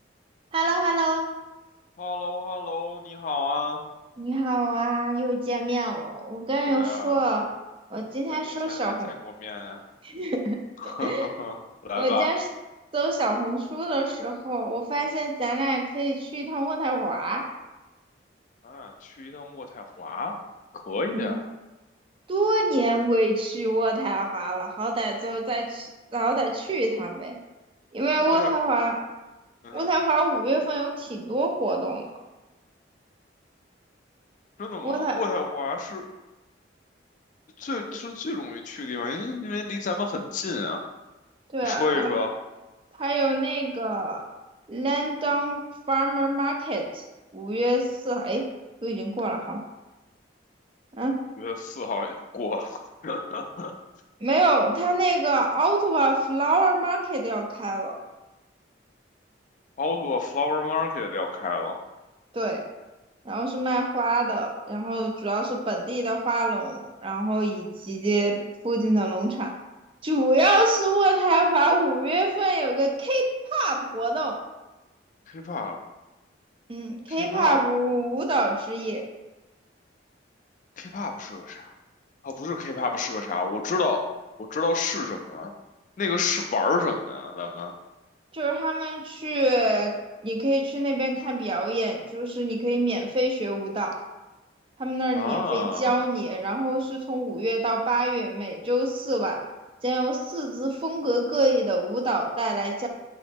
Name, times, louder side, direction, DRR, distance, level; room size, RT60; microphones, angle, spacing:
voice 1, 0.5-1.3 4.2-7.5 7.9-9.1 10.0-10.6 10.8-11.3 12.0-12.4 12.9-17.4 21.1-21.4 22.3-27.4 27.9-29.0 29.7-32.0 34.8-35.2 41.5-42.2 43.0-44.3 44.7-45.6 45.9-47.0 47.3-48.4 48.8-49.6 50.9-51.2 54.2-58.0 62.3-62.6 63.3-68.4 68.6-69.5 70.0-74.4 76.7-79.1 88.3-89.9 90.2-94.0 94.8-99.4 99.8-102.9, right 2 dB, 30° right, 3 dB, 0.4 m, -25 dB
voice 2, 2.0-3.8 6.6-7.3 8.3-8.9 9.2-9.8 10.8-11.6 11.8-12.3 18.6-20.4 20.7-21.4 28.2-28.5 29.6-29.9 34.6-36.1 37.6-40.8 41.6-42.3 51.4-53.7 59.8-61.8 75.3-75.8 77.1-77.6 80.8-81.7 82.2-84.1 84.4-85.5 86.0-87.7 95.1-95.9, left 3 dB, 40° left, 4 dB, 0.3 m, -30 dB
3.8 x 3.0 x 3.4 m, 1.1 s
head